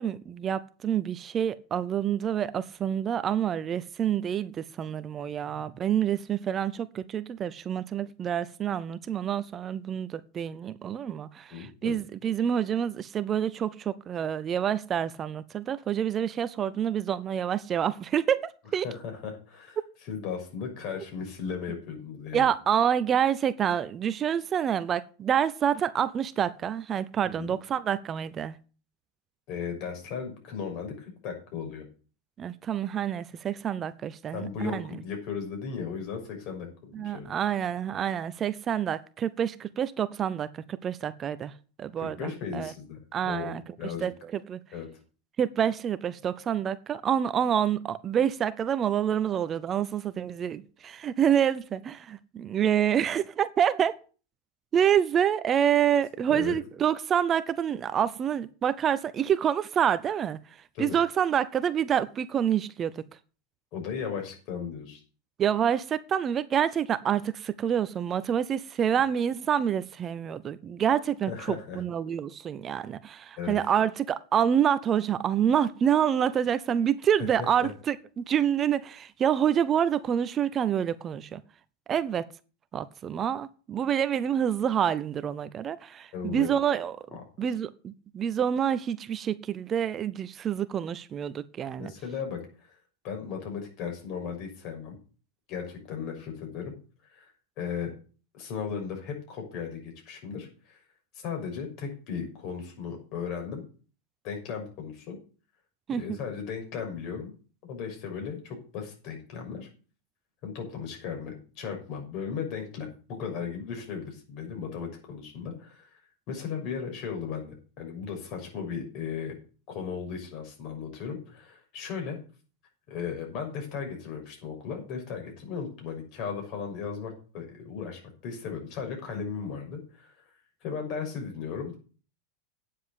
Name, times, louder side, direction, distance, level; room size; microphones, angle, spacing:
voice 1, 0.0-18.9 22.3-28.6 32.4-34.9 36.9-41.5 41.8-42.7 43.1-43.6 44.0-44.6 45.4-54.0 54.7-60.4 60.8-62.9 65.4-81.4 81.9-82.2 82.7-87.0 87.4-91.9 105.9-106.2, right 9 dB, 30° right, 0.7 m, -27 dB
voice 2, 11.5-12.0 18.8-19.8 20.1-22.5 27.3-27.5 29.5-31.8 34.3-37.3 42.0-43.0 43.2-44.1 44.7-44.9 56.3-56.6 60.7-60.9 63.7-65.0 71.2-71.8 73.4-73.6 77.2-77.3 77.6-77.7 86.1-86.5 87.1-87.2 91.7-92.7 93.0-95.0 95.5-96.7 97.2-97.3 97.6-97.9 98.3-100.8 101.1-103.6 104.2-105.1 106.0-107.3 107.7-109.7 110.4-115.9 116.3-119.3 119.7-122.2 122.9-130.1 130.6-131.8, left 6 dB, 50° left, 6.5 m, -36 dB
9.6 x 7.6 x 8.1 m
supercardioid pair, 130°, 0 cm